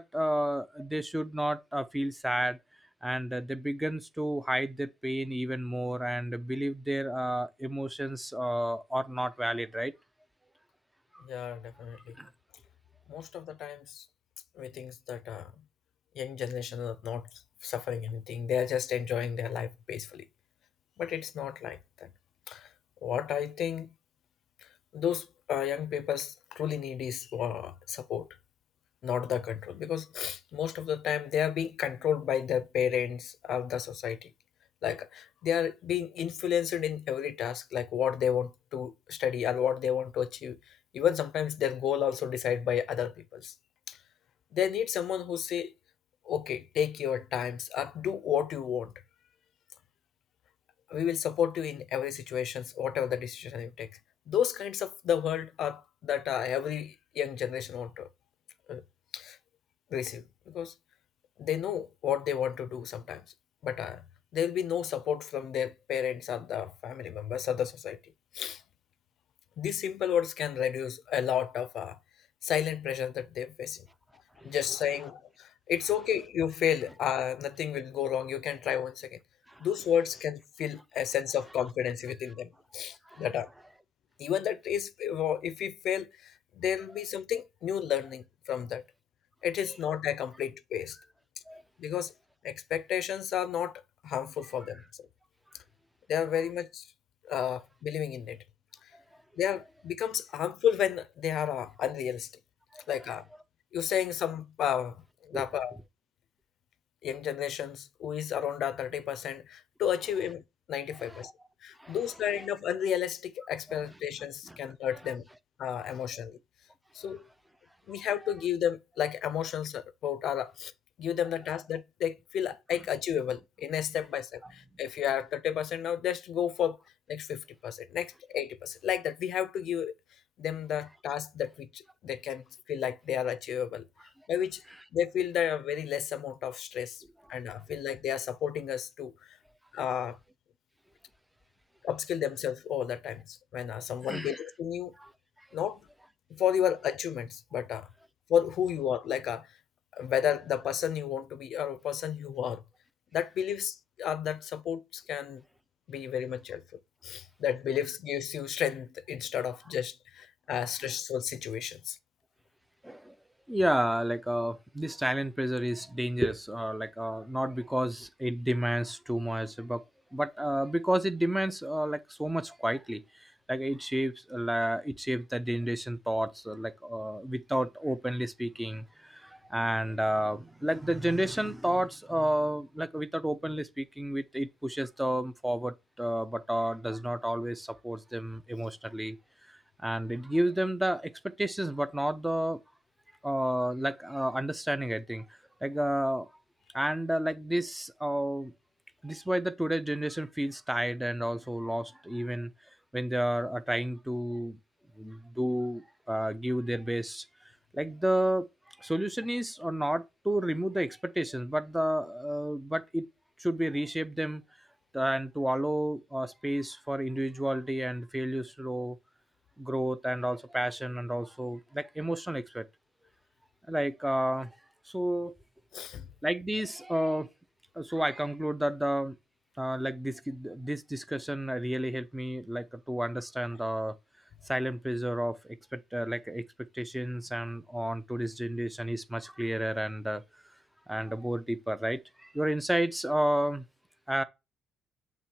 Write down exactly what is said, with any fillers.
uh, they should not uh, feel sad, and uh, they begins to hide their pain even more and believe their uh, emotions uh, are not valid, right? Yeah, definitely. Most of the times, we think that uh, young generation are not suffering anything; they are just enjoying their life peacefully. But it's not like that. What I think those uh, young people truly need is uh, support, not the control, because most of the time they are being controlled by their parents of the society. Like they are being influenced in every task, like what they want to study or what they want to achieve. Even sometimes their goal also decided by other people's. They need someone who say, okay, take your times or do what you want. We will support you in every situations, whatever the decision you take. Those kinds of the world are that uh, every young generation want to uh, receive, because they know what they want to do sometimes, but uh, there will be no support from their parents or the family members or the society. These simple words can reduce a lot of uh, silent pressure that they're facing. Just saying, it's okay, you fail, uh, nothing will go wrong, you can try once again. Those words can feel a sense of confidence within them. That uh, even that is, if we fail, there will be something new learning from that. It is not a complete waste, because expectations are not harmful for them. So they are very much uh, believing in it. They are becomes harmful when they are uh, unrealistic. Like uh, you're saying some uh, the uh, young generations who is around uh, thirty percent to achieve in ninety-five percent. Those kind of unrealistic expectations can hurt them uh, emotionally. So we have to give them like emotional support, or uh, give them the task that they feel like achievable in a step by step. If you have thirty percent now, just go for next fifty percent, next eighty percent, like that. We have to give them the task that which they can feel like they are achievable, by which they feel the very less amount of stress, and uh, feel like they are supporting us to uh, upskill themselves all the times. When uh, someone believes in you, not for your achievements, but uh, for who you are, like uh, whether the person you want to be or a person you are, that beliefs or that supports can be very much helpful. That beliefs gives you strength instead of just uh, stressful situations. Yeah, like uh this silent pressure is dangerous, uh, like uh, not because it demands too much, but but uh, because it demands uh, like so much quietly. Like it shapes uh, la- it shapes the generation thoughts, uh, like uh, without openly speaking. And uh, like the generation thoughts, uh, like without openly speaking, with it pushes them forward, uh, but uh, does not always supports them emotionally. And it gives them the expectations but not the uh like uh, understanding, I think. Like uh and uh, like this uh this is why the today generation feels tired and also lost, even when they are, are trying to do uh, give their best. Like the solution is or not to remove the expectations, but the uh, but it should be reshape them, and to allow uh, space for individuality and failures to growth and also passion and also like emotional expert. Like uh so like this uh so I conclude that the uh, like this this discussion really helped me like to understand the silent pressure of expect uh, like expectations and on today's generation is much clearer and uh, and more deeper, right? Your insights um uh,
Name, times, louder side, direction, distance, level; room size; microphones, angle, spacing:
voice 1, 0.0-2.6 3.0-9.9 11.1-11.2 12.2-12.3 74.4-74.5 79.5-79.7 83.1-83.2 91.5-91.6 102.7-102.8 105.3-105.4 111.0-111.3 111.8-112.0 114.5-114.6 144.1-144.4 145.0-145.1 162.8-163.1 163.5-169.8 170.1-189.2 189.5-192.6 193.2-196.3 196.7-198.5 199.0-202.5 202.9-204.6 205.0-207.2 207.7-213.1 213.4-214.4 214.9-219.0 219.6-222.7 223.7-224.5 224.9-225.3 226.2-227.3 227.8-229.1 229.6-234.0 234.5-236.4 236.7-240.2 240.9-243.6 244.1-244.2, right 1 dB, 5° right, 0.5 m, -31 dB
voice 2, 11.2-12.1 13.1-14.1 14.6-15.5 16.2-17.2 17.6-20.3 21.0-22.1 22.5-22.7 23.0-23.9 24.6-28.3 29.0-34.3 34.8-40.6 40.9-43.5 43.9-44.0 44.5-45.7 46.3-48.9 50.9-53.9 54.3-58.1 58.7-58.8 59.1-59.4 59.9-60.7 61.4-63.3 63.6-64.0 64.3-68.6 69.6-72.0 72.4-73.8 74.4-79.2 79.6-83.5 84.2-88.8 89.4-91.0 91.8-92.1 92.4-94.8 96.1-96.9 97.2-98.4 99.4-102.3 102.9-103.2 103.7-105.0 105.2-105.8 107.0-110.4 110.7-111.3 111.6-115.3 115.6-116.4 116.9-117.2 117.9-120.7 121.0-126.8 127.1-129.9 130.4-133.9 134.3-134.6 134.9-137.0 137.3-139.1 139.7-140.2 141.8-144.9 145.5-145.8 146.3-147.9 148.3-149.5 149.9-152.6 153.1-155.4 155.9-156.6 157.0-162.0 196.7-196.9 225.7-226.1, left 9 dB, 65° left, 0.5 m, -32 dB
7.0 x 3.1 x 4.5 m
cardioid pair, 120°, 0 cm